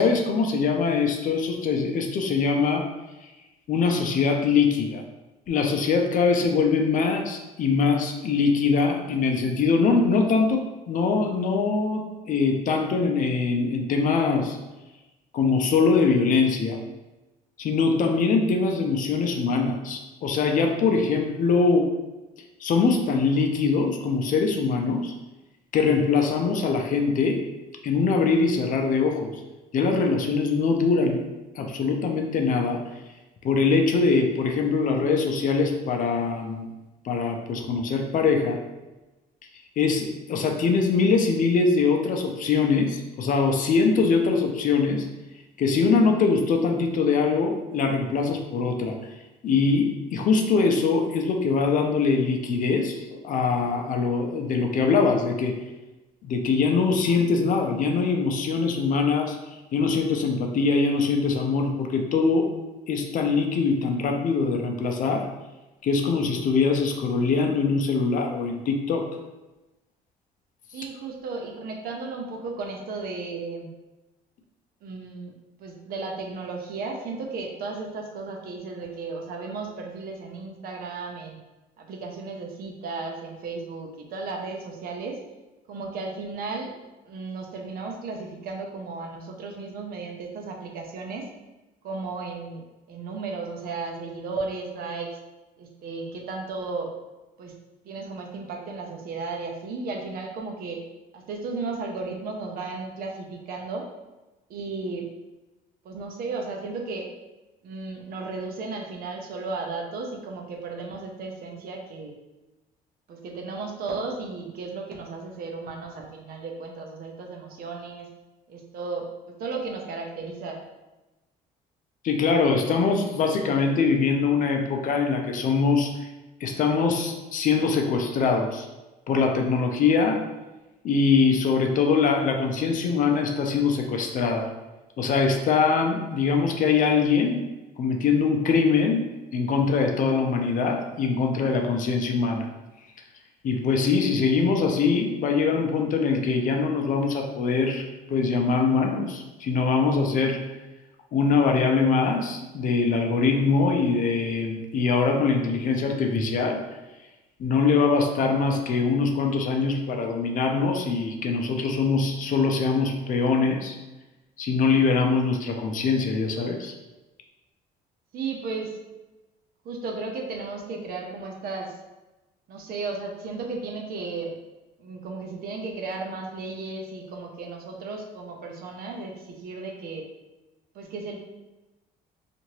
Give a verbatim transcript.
¿Sabes cómo se llama esto? Esto, esto se llama una sociedad líquida. La sociedad cada vez se vuelve más y más líquida en el sentido, no, no tanto, no, no eh, tanto en, en, en temas como solo de violencia, sino también en temas de emociones humanas. O sea, ya por ejemplo, somos tan líquidos como seres humanos que reemplazamos a la gente en un abrir y cerrar de ojos. Ya las relaciones no duran absolutamente nada por el hecho de, por ejemplo, las redes sociales para, para pues, conocer pareja. Es, o sea, tienes miles y miles de otras opciones, o sea, o cientos de otras opciones, que si una no te gustó tantito de algo, la reemplazas por otra. Y, y justo eso es lo que va dándole liquidez a, a lo, de lo que hablabas, de que, de que ya no sientes nada, ya no hay emociones humanas, ya no sientes empatía, ya no sientes amor, porque todo es tan líquido y tan rápido de reemplazar que es como si estuvieras scrolleando en un celular o en TikTok. Sí, justo, y conectándolo un poco con esto de, mm, pues, de la tecnología, siento que todas estas cosas que dices de que, o sea, vemos perfiles en Instagram, en aplicaciones de citas, en Facebook y todas las redes sociales, como que al final nos terminamos clasificando como a nosotros mismos mediante estas aplicaciones como en, en números, o sea, seguidores, likes, este, qué tanto pues tienes como este impacto en la sociedad y así, y al final como que hasta estos mismos algoritmos nos van clasificando y pues no sé, o sea, siento que mm, nos reducen al final solo a datos y como que perdemos esta esencia que pues que tenemos todos y que es lo que nos hace ser humanos al final de cuentas, o sea, estas emociones, esto, pues todo lo que nos caracteriza. Sí, claro, estamos básicamente viviendo una época en la que somos, estamos siendo secuestrados por la tecnología y sobre todo la, la conciencia humana está siendo secuestrada. O sea, está, digamos que hay alguien cometiendo un crimen en contra de toda la humanidad y en contra de la conciencia humana. Y pues sí, si seguimos así, va a llegar un punto en el que ya no nos vamos a poder pues, llamar humanos, sino vamos a ser una variable más del algoritmo y, de, y ahora con la inteligencia artificial no le va a bastar más que unos cuantos años para dominarnos y que nosotros somos, solo seamos peones si no liberamos nuestra conciencia, ya sabes. Sí, pues justo creo que tenemos que crear como estas... No sé, o sea, siento que tiene que, como que se tienen que crear más leyes y como que nosotros como personas exigir de que, pues que se,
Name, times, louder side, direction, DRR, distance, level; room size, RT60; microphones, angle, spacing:
voice 1, 0.0-2.9 3.7-5.0 5.5-14.6 15.3-16.8 17.6-21.9 22.6-25.1 25.7-27.4 27.8-29.3 29.7-31.2 31.6-32.8 33.4-36.7 37.0-38.6 39.8-45.1 45.6-49.0 49.4-55.5 56.2-59.4 59.7-62.5 62.9-65.3 65.8-69.1 122.0-125.9 126.4-128.7 129.1-130.2 130.8-134.5 135.0-137.4 137.8-142.5 143.4-150.4 151.1-156.6 157.4-163.7 164.4-166.7, left 4 dB, 50° left, 3 dB, 0.5 m, -23 dB
voice 2, 70.7-73.7 74.8-75.3 75.6-81.4 81.8-85.2 85.7-86.7 87.1-91.3 91.8-95.1 95.6-96.9 97.4-97.5 97.8-100.8 101.1-103.9 104.5-105.1 105.8-107.1 107.6-112.1 113.1-118.1 118.5-120.6 168.1-168.8 169.6-171.8 172.5-174.3 174.8-180.1 180.7-181.1, right 3 dB, 60° right, 1 dB, 0.6 m, -34 dB
2.8 x 2.5 x 3.0 m, 1.1 s
cardioid pair, 110°, 17 cm